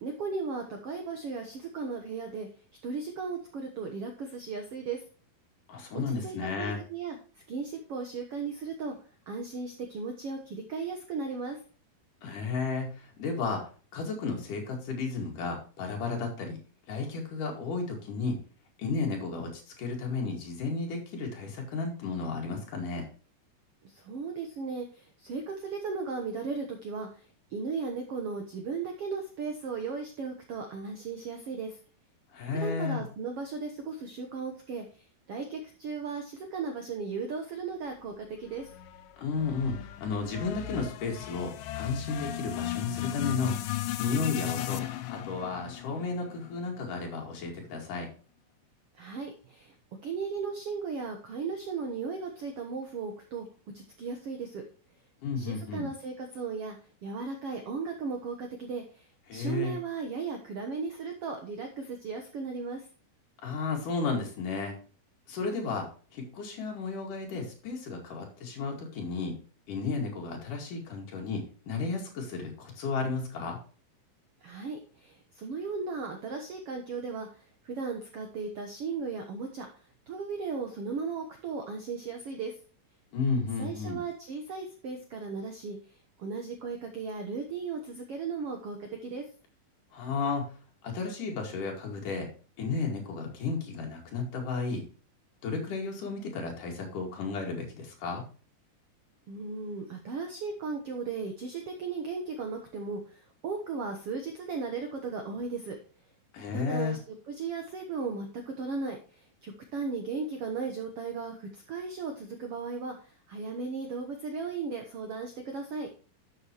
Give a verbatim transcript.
猫には高い場所や静かな部屋で一人時間を作るとリラックスしやすいです。あ、そうなんです落ち着いた声かね。けやスキンシップを習慣にすると安心して気持ちを切り替えやすくなります。へえ。では、家族の生活リズムがバラバラだったり、来客が多い時に、犬や猫が落ち着けるために事前にできる対策なんてものはありますかね？そうですね。生活リズムが乱れるときは、犬や猫の自分だけのスペースを用意しておくと安心しやすいです。へ普段からえ。その場所で過ごす習慣をつけ、来客中は静かな場所に誘導するのが効果的です。うんうん。あの、自分だけのスペースを安心できる場所にするための匂いや音、あとは照明の工夫なんかがあれば教えてください。はい。お気に入りの寝具や飼い主の匂いがついた毛布を置くと落ち着きやすいです。うんうんう静かなん。生活音や柔らかい音楽も効果的で、へ照明え。はやや暗めにするとリラックスしやすくなります。ああ、そうなんですね。それでは、引っ越しや模様替えでスペースが変わってしまうときに、犬や猫が新しい環境に慣れやすくするコツはありますか？はい。そのような新しい環境では、普段使っていた寝具やおもちゃ、トイレをそのまま置くと安心しやすいです。うんうん最初はうん。小さいスペースから鳴らし、同じ声かけやルーティンを続けるのも効果的です。はあ、新しい場所や家具で犬や猫が元気がなくなった場合、どれくらい様子を見てから対策を考えるべきですか？うーん、新しい環境で一時的に元気がなくても、多くは数日で慣れることが多いです。へただ、え。食事や水分を全く取らない、極端に元気がない状態がふつか以上続く場合は、早めに動物病院で相談してください。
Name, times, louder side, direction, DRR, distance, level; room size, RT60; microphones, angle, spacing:
voice 1, 0.0-2.5 2.8-5.0 5.9-7.2 7.5-9.0 9.3-11.6 23.8-31.8 32.5-38.7 48.9-49.7 50.0-53.5 53.7-54.6 55.4-56.7 57.0-62.9 74.4-82.6 83.6-89.2 99.3-105.8 106.5-115.9, right 4 dB, 70° right, 3 dB, 1.4 m, -36 dB
voice 2, 5.7-6.8 12.2-16.6 16.9-18.4 18.8-23.1 32.3-33.0 39.2-43.6 44.0-44.8 45.1-48.1 55.2-55.9 59.3-59.8 63.4-64.7 65.3-69.4 69.7-73.6 83.1-84.0 89.9-90.5 90.8-92.3 92.6-94.8 95.4-98.2 106.3-107.0, left 4 dB, 60° left, 1 dB, 3.6 m, -33 dB
sound 1, 38.5-46.8, left 13 dB, 75° left, 2.2 m, -36 dB
12.0 x 7.1 x 3.1 m, 0.39 s
omnidirectional pair, 4.3 m